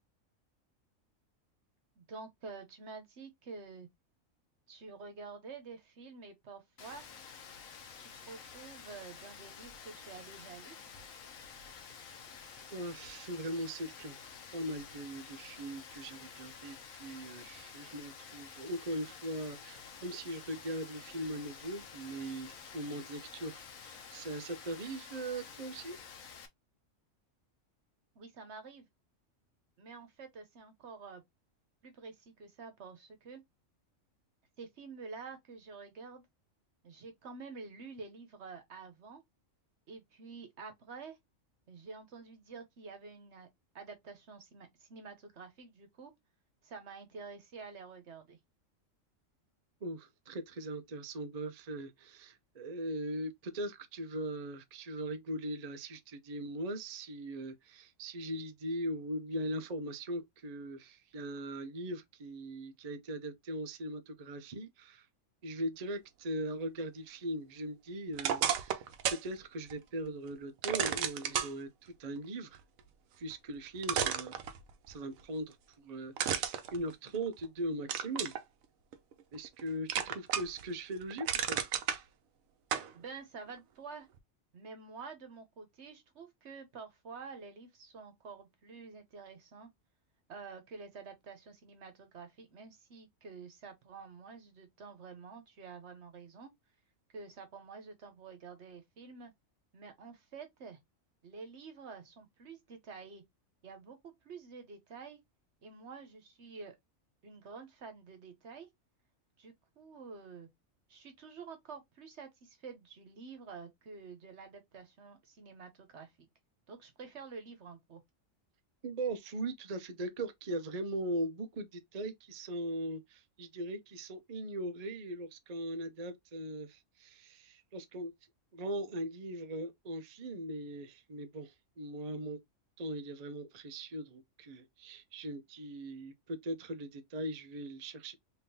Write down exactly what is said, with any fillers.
Donc, euh, tu m'as dit que tu regardais des films et parfois tu te retrouves euh, dans des livres que tu as déjà lus. Euh, vraiment, c'est le cas. Pas mal de, de films que j'ai regardés, puis euh, je me retrouve encore une fois comme si je regarde le film à nouveau, mais au moment de lecture. Ça, ça t'arrive, euh, toi aussi? Oui, ça m'arrive, mais en fait, c'est encore euh, plus précis que ça parce que ces films-là que je regarde, j'ai quand même lu les livres euh, avant et puis après, j'ai entendu dire qu'il y avait une a- adaptation cima- cinématographique, du coup, ça m'a intéressé à les regarder. Oh, très très intéressant. Bof, euh, euh, peut-être que tu vas que tu vas rigoler là si je te dis moi si euh, si j'ai l'idée ou bien l'information que il y a un livre qui qui a été adapté en cinématographie, je vais direct euh, regarder le film. Je me dis euh, peut-être que je vais perdre le temps en lisant euh, tout un livre puisque le film ça va ça va me prendre pour euh, une heure trente, deux au maximum. Est-ce que tu trouves que ce que je fais est logique ou pas? Ben, ça va de toi. Mais moi, de mon côté, je trouve que parfois les livres sont encore plus intéressants euh, que les adaptations cinématographiques, même si que ça prend moins de temps vraiment, tu as vraiment raison, que ça prend moins de temps pour regarder les films. Mais en fait, les livres sont plus détaillés. Il y a beaucoup plus de détails et moi, je suis euh, une grande fan de détails. Du coup, euh, je suis toujours encore plus satisfaite du livre que de l'adaptation cinématographique. Donc, je préfère le livre en gros. Bon, oui, tout à fait d'accord qu'il y a vraiment beaucoup de détails qui sont, je dirais, qui sont ignorés lorsqu'on adapte, euh, lorsqu'on rend un livre en film. Mais, mais bon, moi, mon temps, il est vraiment précieux, donc euh, je me dis peut-être le détail, je vais le chercher.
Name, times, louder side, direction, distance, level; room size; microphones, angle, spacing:
voice 1, 2.0-3.9 4.7-7.1 8.0-10.8 28.1-28.9 29.8-31.2 31.8-33.4 34.6-36.3 36.8-39.2 39.9-41.2 41.7-43.5 43.7-46.1 46.6-48.4 82.9-84.1 84.5-89.7 90.3-96.5 97.1-99.3 99.7-100.8 101.2-103.2 103.6-105.2 105.6-106.7 107.2-108.7 109.4-110.5 110.9-116.3 116.7-118.0, right 4 dB, 60° right, 1.2 m, -49 dB
Rain, 6.8-26.5, left 6 dB, 85° left, 1.3 m, -50 dB
voice 2, 12.7-23.5 23.8-26.0 49.8-65.1 65.4-72.6 73.2-74.4 74.9-78.3 79.3-81.6 118.8-128.1 128.5-132.4 132.8-138.1, right 1 dB, 40° right, 0.6 m, -40 dB
sound 1, 68.1-69.3 69.7-69.8 70.6-71.5 73.3-73.4 73.8-74.9 76.2-77.4 77.9-78.4 78.9-79.6 79.9-80.6 81.0-82.0 82.7-82.9, right 8 dB, 85° right, 1.1 m, -33 dB
3.6 x 3.3 x 2.7 m
omnidirectional pair, 1.4 m